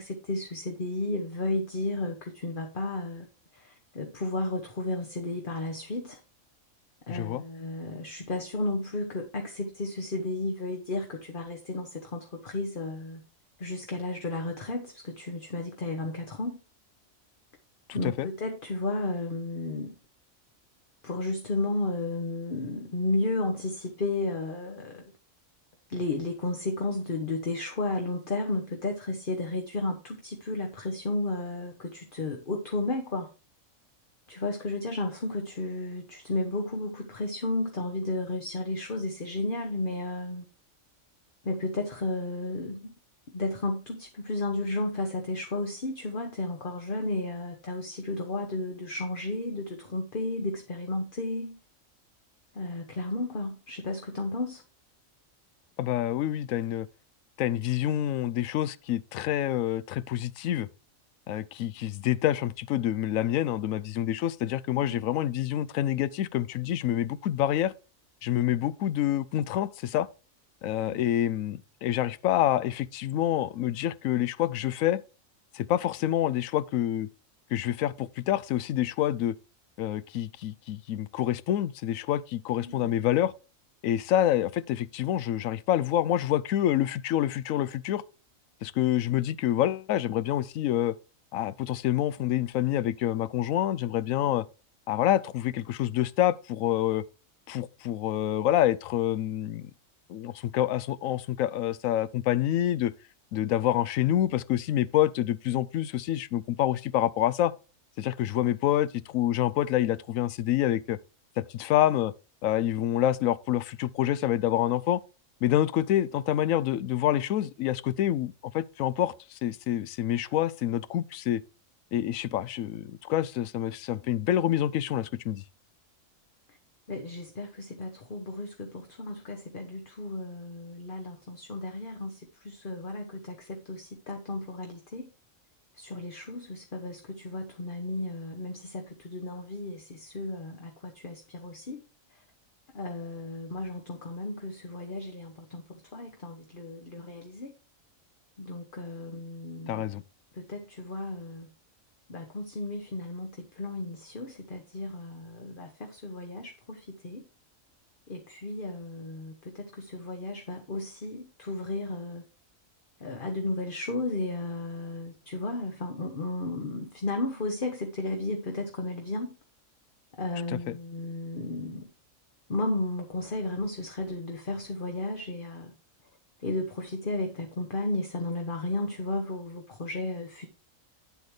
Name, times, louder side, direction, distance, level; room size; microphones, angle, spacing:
voice 1, 0.0-3.3 3.5-6.2 7.1-13.2 13.6-16.6 17.9-19.9 21.0-25.0 25.9-33.3 34.3-40.4 41.4-42.9 43.3-51.6 52.5-54.6 82.6-83.0 126.9-135.1 135.8-141.8 142.7-147.5 148.4-149.9 150.3-151.5 152.1-157.2 158.1-162.2 163.0-169.3 170.2-171.9 172.5-175.7 176.4-180.5, left 2 dB, 40° left, 1.3 m, -33 dB
voice 2, 7.1-7.4 18.2-18.3 55.8-56.9 57.4-60.7 61.3-67.7 68.2-70.1 70.6-75.0 75.5-77.1 77.5-79.4 79.8-83.3 83.8-88.0 88.6-90.9 91.3-94.4 94.9-97.0 97.5-99.7 100.1-102.9 103.3-107.5 108.0-111.0 111.4-112.1 112.4-115.0 115.4-121.4 121.9-125.4 149.7-150.0 170.7-170.8, left 12 dB, 80° left, 1.0 m, -27 dB
9.5 x 7.9 x 3.3 m
omnidirectional pair, 1.4 m